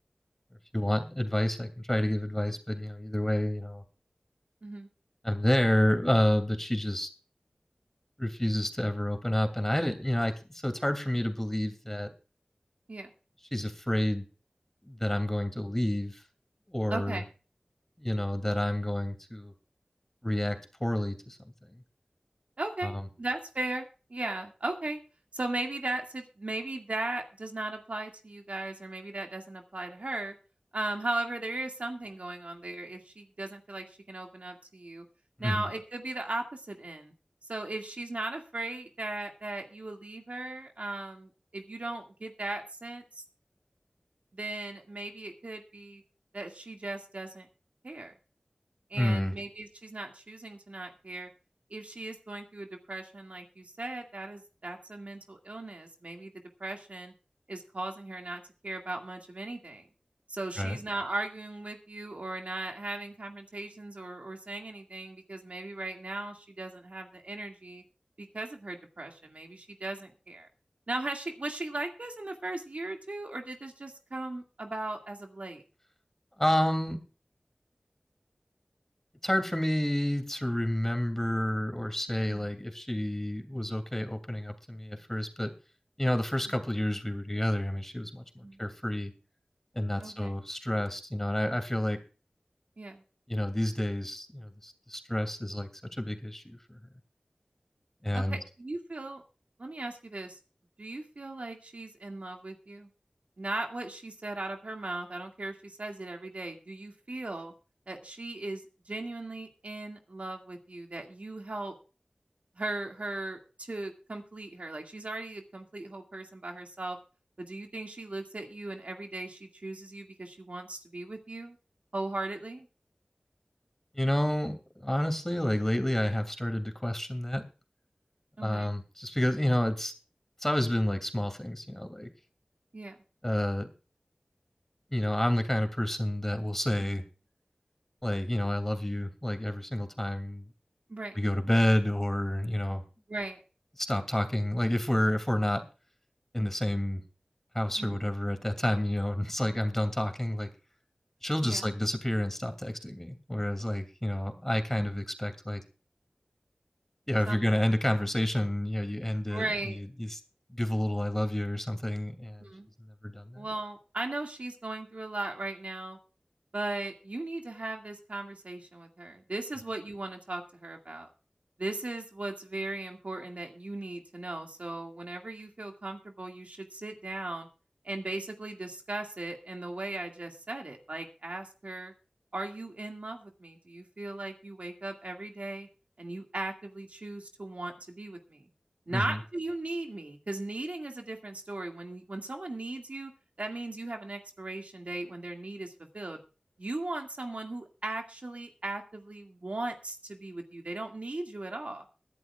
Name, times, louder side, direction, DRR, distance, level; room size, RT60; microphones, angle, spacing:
voice 1, 0.7-3.8 5.2-7.1 8.2-12.1 13.5-14.3 14.9-16.2 16.7-17.2 18.0-19.5 20.2-21.5 22.8-23.0 35.4-35.7 48.9-49.4 60.6-60.8 76.4-77.0 79.2-85.5 86.0-89.1 89.7-92.0 93.3-96.8 98.0-98.4 123.9-127.4 128.4-129.9 130.4-132.1 133.2-133.7 134.9-137.0 138.0-140.4 141.2-142.8 143.8-145.6 146.3-147.0 147.5-150.5 151.2-155.6 157.1-160.2 160.5-162.5 163.0-163.5 188.9-189.2, left 1 dB, 15° left, 7 dB, 2.7 m, -29 dB
voice 2, 16.9-17.3 22.6-25.0 25.3-30.4 30.7-35.1 35.4-37.1 37.5-43.2 44.3-46.0 46.3-47.5 47.8-48.1 48.9-51.3 51.7-56.3 56.6-57.1 57.5-59.9 60.3-67.8 68.2-70.5 70.9-75.6 88.4-88.6 90.0-90.3 92.8-93.0 98.1-99.2 99.6-100.4 100.8-102.9 103.4-107.5 107.9-111.7 112.5-117.0 117.4-121.6 121.9-122.7 128.4-128.7 132.7-133.0 136.8-136.9 140.9-141.2 143.1-143.4 147.8-148.1 151.4-151.6 154.7-155.0 157.2-157.4 159.3-159.8 162.4-162.7 163.4-166.0 166.5-171.1 171.6-177.5 177.8-181.9 182.3-185.7 186.0-188.4 188.9-193.1 193.4-196.2 196.6-201.9, right 2 dB, 65° right, 3 dB, 2.1 m, -37 dB
22.0 x 11.0 x 2.4 m, 0.35 s
wide cardioid pair, 45°, 2 cm